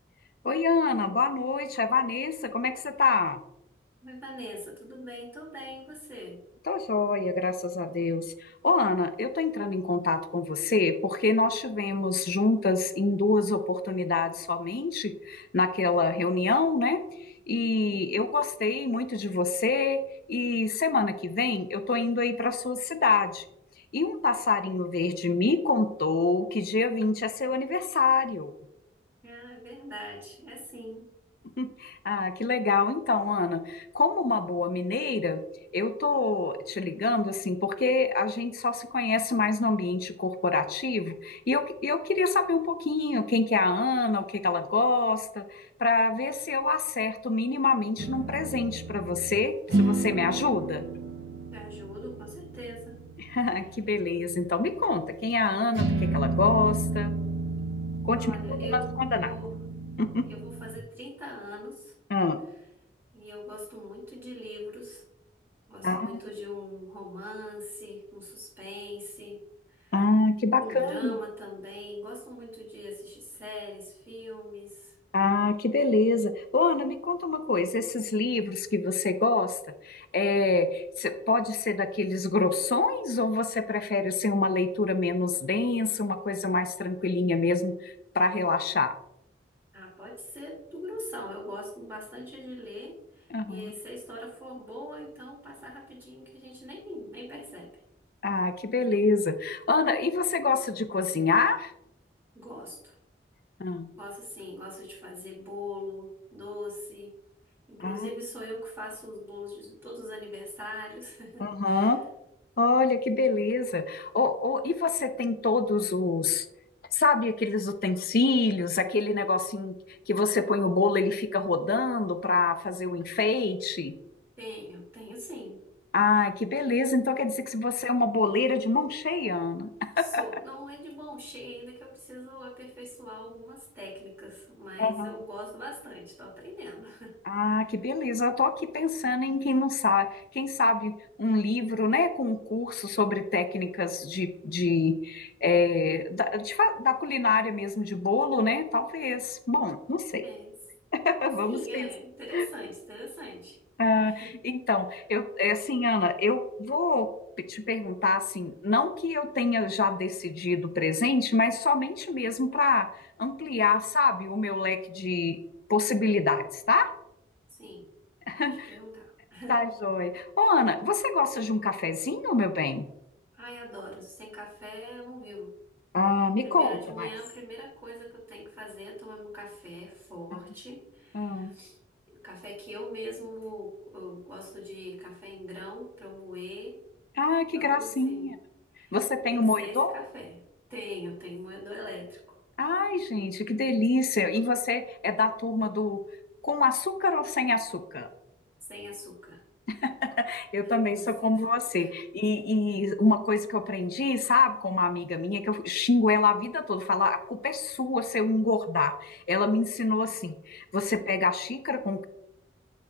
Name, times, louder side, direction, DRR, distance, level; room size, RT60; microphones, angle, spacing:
voice 1, 0.4-3.4 6.7-17.0 17.5-20.0 20.3-23.4 23.9-28.5 31.6-35.4 35.7-50.8 53.3-57.1 58.0-59.3 60.0-60.2 62.1-62.4 65.8-66.2 69.9-71.1 75.1-79.5 79.8-88.9 93.3-93.7 98.2-101.7 103.6-103.9 107.8-108.1 111.4-112.0 112.6-116.5 116.9-119.7 120.1-123.9 125.9-130.2 134.8-135.1 137.3-140.1 140.3-140.9 141.2-150.3 150.9-151.9 152.3-152.5 153.8-157.1 157.5-162.9 163.2-165.4 165.7-166.9 168.3-168.8 169.5-172.8 175.9-177.1 181.1-181.5 187.2-188.4 188.9-189.9 192.6-196.0 196.4-198.1 199.7-212.1, left 4 dB, 55° left, 9 dB, 0.5 m, -26 dB
voice 2, 4.0-6.4 17.9-18.2 29.2-31.1 51.5-53.0 58.1-59.6 60.3-61.9 63.1-65.0 65.7-69.4 69.8-70.0 70.5-74.9 89.7-97.7 102.3-102.9 103.9-107.2 107.7-112.0 124.4-125.6 130.0-137.2 150.2-150.5 151.4-153.6 154.0-154.3 167.6-167.9 168.4-169.6 173.3-175.5 176.4-181.8 182.1-186.8 187.5-188.3 188.8-189.0 189.3-190.4 190.7-192.4 194.0-194.1 198.7-199.4 200.6-201.4 201.8-202.0, left 1 dB, 15° right, -3 dB, 2.1 m, -42 dB
sound 1, 48.0-49.4 49.7-55.4 55.7-60.8, right 2 dB, 75° right, 0.6 m, -32 dB
7.4 x 7.2 x 2.2 m, 0.82 s
head